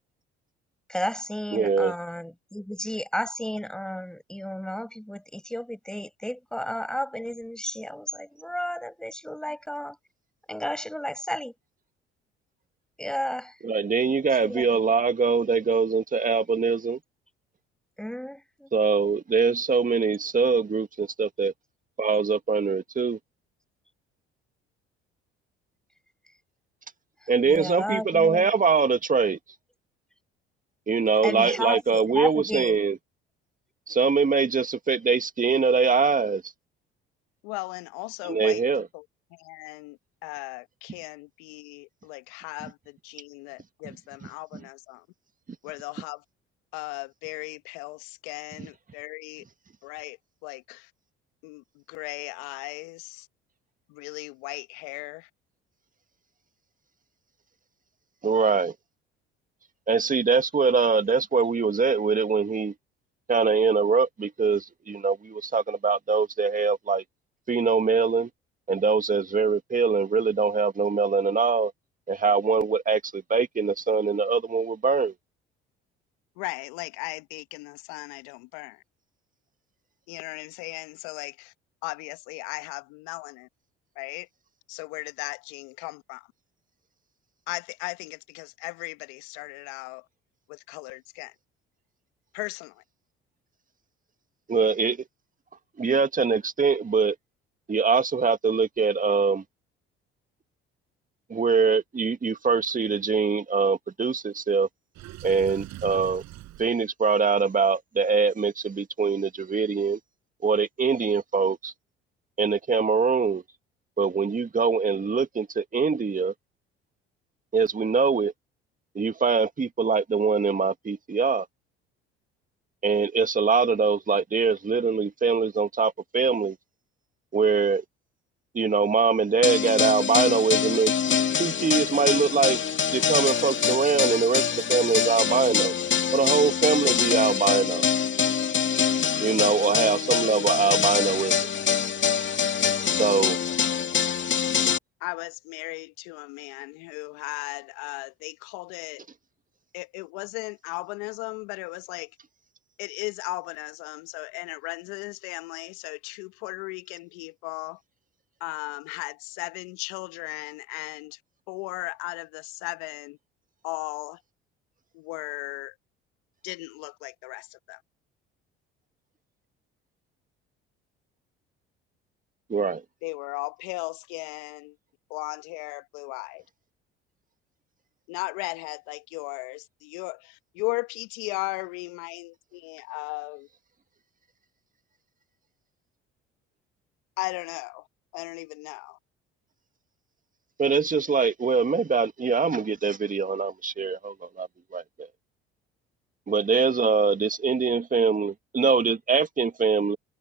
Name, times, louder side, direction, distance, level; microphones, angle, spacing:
voice 1, 0.9-10.0 10.5-11.5 13.0-13.5 14.1-14.8 18.0-18.7 27.4-28.5 31.2-32.8, equal, ahead, 5.8 m, -33 dB
voice 2, 1.5-1.9 13.6-17.0 18.7-21.5 22.0-23.2 27.3-29.4 30.9-33.0 33.9-36.4 38.3-38.9 58.2-58.7 59.9-62.7 63.3-67.0 67.5-68.3 68.7-71.7 72.1-75.1 94.5-95.0 95.8-97.2 97.7-99.4 101.3-104.7 105.2-106.2 106.6-110.0 110.4-111.7 112.4-113.4 114.0-116.3 117.5-118.3 119.0-121.5 122.8-126.6 127.3-127.8 128.5-130.9 131.4-132.6 132.9-135.7 136.1-137.9 139.2-141.4 143.0-143.4 172.5-172.8 190.6-194.5 194.7-195.1 196.3-200.0, right 5 dB, 25° right, 2.0 m, -23 dB
voice 3, 37.4-38.6 38.9-39.0 39.3-45.0 45.6-46.2 46.7-49.4 49.8-50.2 50.4-50.9 51.4-53.3 53.9-55.3 76.4-78.8 80.1-81.5 81.8-83.5 83.9-84.3 84.7-86.3 87.5-90.0 90.5-91.3 92.3-92.8 145.0-149.1 149.7-152.1 152.8-157.8 158.4-161.2 161.5-163.2 163.6-164.2 164.9-165.7 166.4-167.8 173.0-174.7 175.1-176.4 178.1-183.5 187.2-187.9 188.1-189.0, left 27 dB, 70° left, 1.6 m, -36 dB
Water / Sink (filling or washing), 104.9-106.7, right 16 dB, 65° right, 5.9 m, -42 dB
sound 1, 129.4-144.8, left 7 dB, 40° left, 2.2 m, -24 dB
hypercardioid pair, 60°, 30 cm